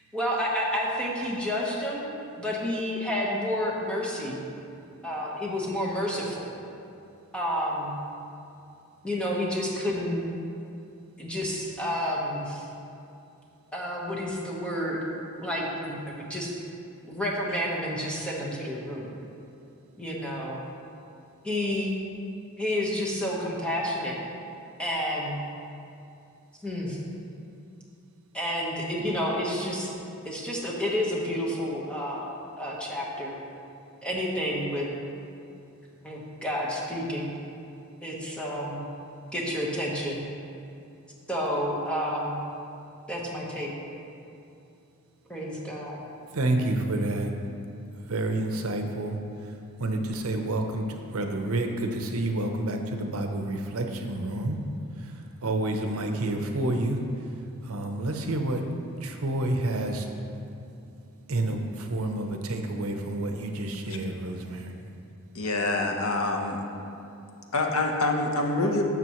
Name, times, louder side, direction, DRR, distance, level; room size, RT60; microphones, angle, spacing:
voice 1, 0.1-2.1 2.4-4.4 5.0-6.5 7.3-8.0 9.0-10.3 11.2-12.7 13.7-15.0 15.3-16.5 17.0-19.1 20.0-20.6 21.4-21.9 22.6-24.2 24.8-25.4 26.6-27.0 28.3-29.9 30.2-33.4 34.0-34.9 36.0-37.3 38.0-38.8 39.3-40.2 41.3-42.4 43.1-43.7 45.3-46.0, equal, 5° left, -4 dB, 1.2 m, -30 dB
voice 2, 46.3-47.3 48.1-49.2 49.5-49.6 49.8-54.6 55.0-57.0 57.6-58.6 59.0-60.1 61.3-64.7, right 2 dB, 75° right, 4 dB, 0.8 m, -29 dB
voice 3, 65.3-66.6 67.5-68.8, left 2 dB, 75° left, 2 dB, 0.9 m, -26 dB
12.0 x 7.0 x 3.1 m, 2.6 s
head